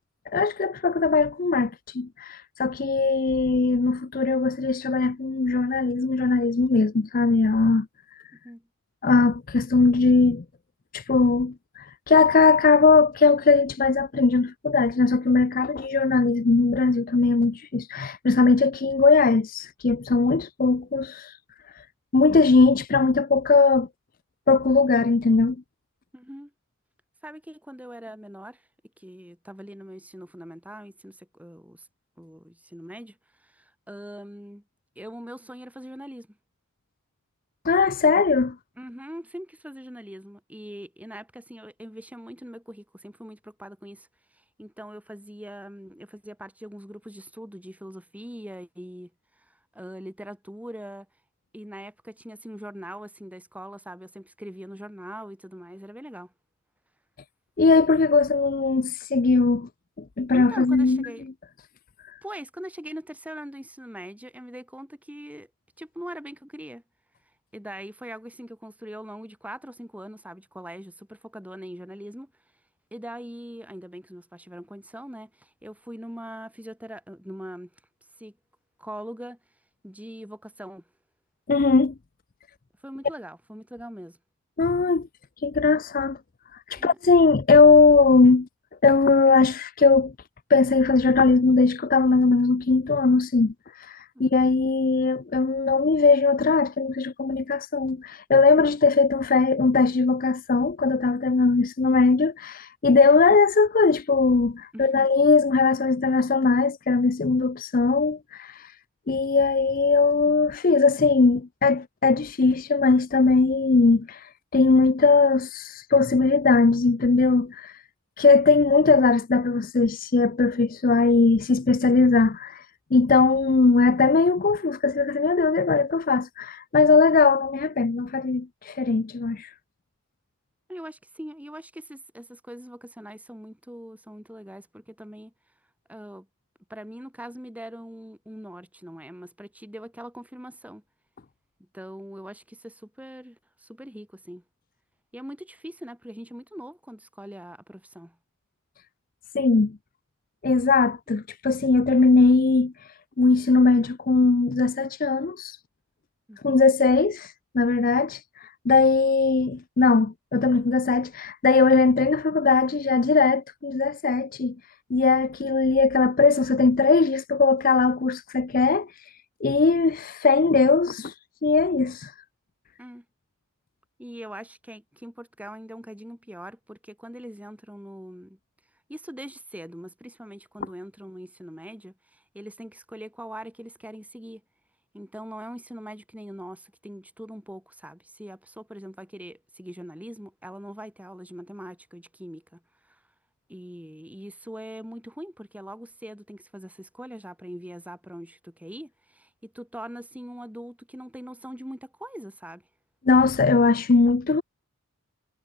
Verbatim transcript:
Eu acho que dá pra falar que eu trabalho com marketing. Só que no futuro eu gostaria de trabalhar com jornalismo, jornalismo mesmo, sabe? A, Uhum. a questão de, tipo, que aca- acaba, que é o que a gente mais aprende na faculdade, né? Só que o mercado de jornalismo no Brasil também é muito difícil. Principalmente aqui em Goiás, que são muitos poucos, muita gente para muita pouca, pouco lugar, entendeu? Uhum. Sabe que quando eu era menor e que estava ali no meu ensino fundamental, ensino sec- o, o ensino médio, ahn, eu, o meu sonho era fazer jornalismo. Ah, sério? Uhum, sempre quis fazer jornalismo. E, e na época, assim, eu, eu investia muito no meu currículo, sempre fui muito preocupada com isso. Então eu fazia, eu fazia parte de alguns grupos de estudo de filosofia e ah, literatura. E na época tinha assim um jornal assim da escola, sabe? Eu sempre escrevia no jornal e tudo mais, era bem legal. E aí, por que você não seguiu para Então, fazer? quando eu cheguei, pois, quando eu cheguei no terceiro ano do ensino médio, eu me dei conta que, tipo, não era bem o que eu queria. E daí foi algo assim que eu construí ao longo de quatro ou cinco anos, sabe, de colégio, super focadona em jornalismo. E daí, ainda bem que os meus pais tiveram condição, né? Eu fui numa fisiotera... numa psicóloga de vocação. Uhum. Foi muito legal, foi muito legal mesmo. Ai, que engraçado. Tipo assim, eu, eu acho que eu pensei em fazer jornalismo desde que eu tava mais ou menos no quinto ano, assim. E Uhum, aí eu não me vejo em outra área que não seja comunicação. Eu lembro de ter feito um, fe- um teste de vocação quando eu tava terminando o ensino médio, e deu essa coisa, tipo, uhum, jornalismo, relações internacionais, que era a minha segunda opção. E aí eu fiz, assim, é, é difícil, mas também tem muitas possibilidades, entendeu? Que tem muitas áreas que dá para você se aperfeiçoar e se especializar. Então, é até meio confuso, porque você fica assim, meu Deus, e agora o que eu faço? Mas é legal, não me arrependo, não faria diferente, eu acho. eu acho que sim, e eu acho que esses, essas coisas vocacionais são muito, são muito legais, porque também, ah, pra mim, no caso, me deram um, um norte, não é? Mas pra ti deu aquela confirmação. Então, eu acho que isso é super, super rico, assim. E é muito difícil, né? Porque a gente é muito novo quando escolhe a, a profissão. Sim, exato. Tipo assim, eu terminei o ensino médio com dezessete anos. Com Uhum, dezesseis, na verdade. Daí, não, eu também com dezessete. Daí eu já entrei na faculdade já direto com dezessete. E é aquilo ali, aquela pressão. Você tem três dias para colocar lá o curso que você quer. E fé em Deus. E é isso. hum. E eu acho que aqui em Portugal ainda é um cadinho pior, porque quando eles entram no. Isso desde cedo, mas principalmente quando entram no ensino médio, eles têm que escolher qual área que eles querem seguir. Então não é um ensino médio que nem o nosso, que tem de tudo um pouco, sabe? Se a pessoa, por exemplo, vai querer seguir jornalismo, ela não vai ter aulas de matemática, de química. E, e isso é muito ruim, porque logo cedo tem que se fazer essa escolha já para enviesar para onde tu quer ir, e tu torna assim um adulto que não tem noção de muita coisa, sabe? Nossa, eu acho muito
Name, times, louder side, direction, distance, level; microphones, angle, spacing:
voice 1, 0.3-7.9 9.0-10.4 10.9-21.4 21.7-21.8 22.1-23.9 24.5-25.6 37.6-38.6 57.6-59.7 60.2-61.1 62.1-62.2 81.5-81.9 84.6-85.1 85.4-86.2 86.5-88.5 88.8-90.1 90.5-108.7 109.1-117.8 118.2-122.7 122.9-129.5 149.3-149.8 150.4-155.6 156.4-164.5 164.9-172.1 203.1-204.4, left 4 dB, 40° left, 0.5 m, -20 dB
voice 2, 8.3-8.6 26.1-26.5 27.2-28.6 29.0-31.9 32.2-34.6 35.0-36.4 38.8-44.1 44.3-49.1 49.4-51.1 51.5-56.3 60.3-61.3 62.2-65.5 65.8-66.8 67.5-72.3 72.9-77.7 78.2-78.4 78.8-79.4 79.8-80.8 82.8-84.2 86.7-87.0 94.1-94.3 104.7-105.1 109.3-109.4 130.7-135.3 135.9-136.3 136.7-140.8 141.6-144.4 145.1-148.2 156.3-156.6 172.8-173.0 174.0-178.4 178.9-184.4 184.9-192.6 192.9-193.0 193.5-202.6, equal, 5° right, 4.5 m, -41 dB
head